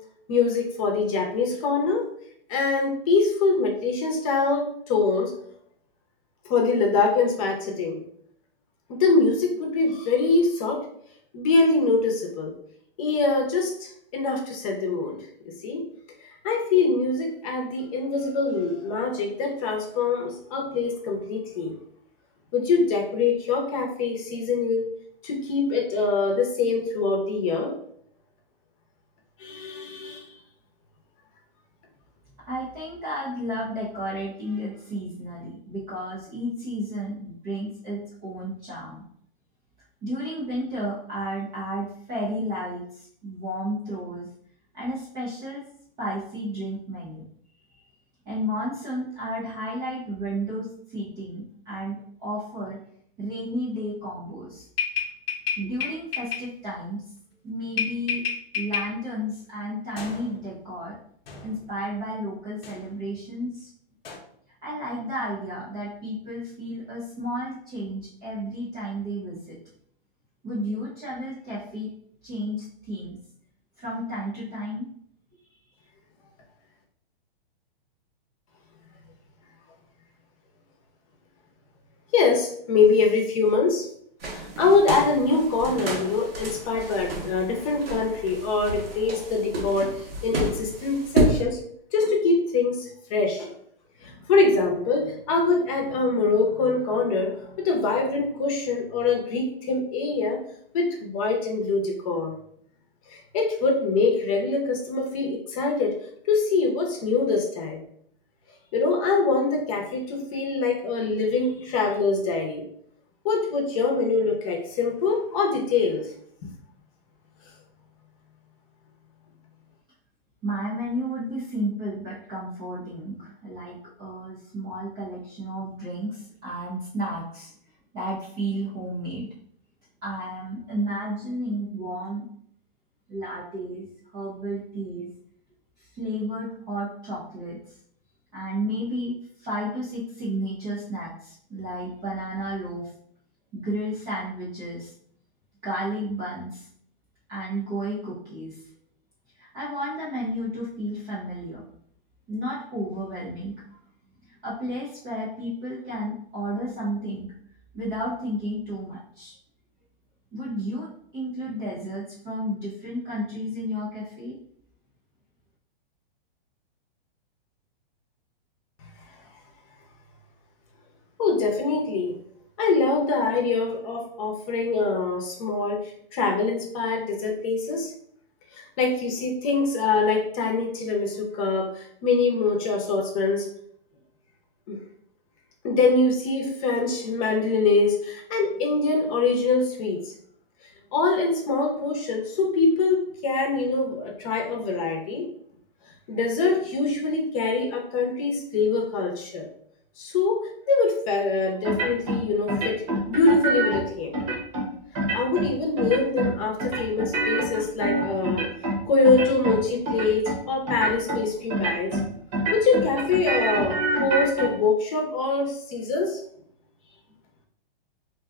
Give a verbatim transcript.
music for the Japanese corner, and peaceful meditation style tones for the Ladakh inspired setting. The music would be very soft, barely noticeable, yeah, just enough to set the mood, you see. I feel music as the invisible magic that transforms a place completely. Would you decorate your cafe seasonally to keep it uh, the same throughout the year? I think I'd love decorating it seasonally because each season brings its own charm. During winter, I'd add fairy lights, warm throws, and a special spicy drink menu. In monsoon, I'd highlight window seating and offer rainy day combos. During festive times, maybe lanterns and tiny decor inspired by local celebrations. I like the idea that people feel a small change every time they visit. Would you travel cafe change themes from time to time? Yes, maybe every few months. I would add a new corner, you know, inspired by a different country, or replace the decor in existing sections just to keep things fresh. For example, I would add a Moroccan corner with a vibrant cushion or a Greek themed area with white and blue decor. It would make regular customer feel excited to see what's new this time. You know, I want the cafe to feel like a living traveler's diary. What would your menu look like? Simple or detailed? My menu would be simple but comforting, like a small collection of drinks and snacks that feel homemade. I am imagining warm lattes, herbal teas, flavored hot chocolates, and maybe five to six signature snacks like banana loaf, grilled sandwiches, garlic buns, and goy cookies. I want the menu to feel familiar, not overwhelming. A place where people can order something without thinking too much. Would you include desserts from different countries in your cafe? Oh, definitely. I love the idea of, of offering uh, small travel inspired dessert places. Like you see things uh, like tiny tiramisu cup, mini mocha assortments, then you see French mandolines and Indian original sweets, all in small portions so people can, you know, uh, try a variety. Desserts usually carry a country's flavor culture, so they would fa- uh, definitely, you know, fit beautifully with the theme. I would even name them after famous places like uh, Kyoto Mochi Plates or Paris Pastry Bites. Would your cafe uh, host a workshop or seasons?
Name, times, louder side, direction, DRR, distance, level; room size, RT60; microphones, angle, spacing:
voice 1, 0.3-2.0 2.5-5.3 6.4-8.0 8.9-10.8 11.3-12.5 13.0-15.2 15.4-15.8 16.2-21.7 22.5-24.9 25.2-27.7 29.4-30.3 82.1-83.9 84.2-91.6 91.9-93.5 94.0-100.4 100.7-102.3 103.1-105.9 106.3-107.8 108.7-112.6 113.2-116.1 171.2-172.1 172.6-175.8 176.1-177.9 178.5-183.5 184.7-184.8 185.6-190.1 190.9-195.2 196.1-199.5 200.0-200.4 200.7-204.1 205.1-208.4 208.9-212.0 212.5-216.2, left 4 dB, 35° left, 1 dB, 0.7 m, -24 dB
voice 2, 32.4-39.0 40.0-44.3 44.7-45.6 46.0-47.2 47.8-47.9 48.3-52.8 53.2-54.7 55.6-57.0 57.4-58.2 58.5-61.0 61.4-63.7 64.6-69.6 70.4-71.9 72.2-73.2 73.8-74.9 120.4-127.5 127.9-129.3 130.0-132.2 133.1-135.1 135.8-137.6 138.3-142.8 143.5-144.9 145.6-146.7 147.3-148.6 149.4-151.7 152.3-153.8 154.2-157.3 157.7-159.3 160.3-160.9 161.1-164.4, equal, 15° right, -8 dB, 0.4 m, -32 dB
sound 1, 54.8-56.4 57.8-58.9 60.0-60.7 61.3-61.7 62.6-62.9 64.0-64.2, left 7 dB, 90° left, 0.7 m, -29 dB
sound 2, 84.2-91.4, right 1 dB, 85° right, 1.1 m, -29 dB
sound 3, 201.6-202.2 202.5-203.8 204.1-204.6 204.9-205.5 205.8-206.3 206.6-208.8 209.0-209.6 209.9-210.4 210.7-211.2 211.5-212.1 212.3-214.5, right 1 dB, 45° right, 1.0 m, -26 dB
2.6 x 2.2 x 3.5 m, 0.66 s
hypercardioid pair, 150°, 29 cm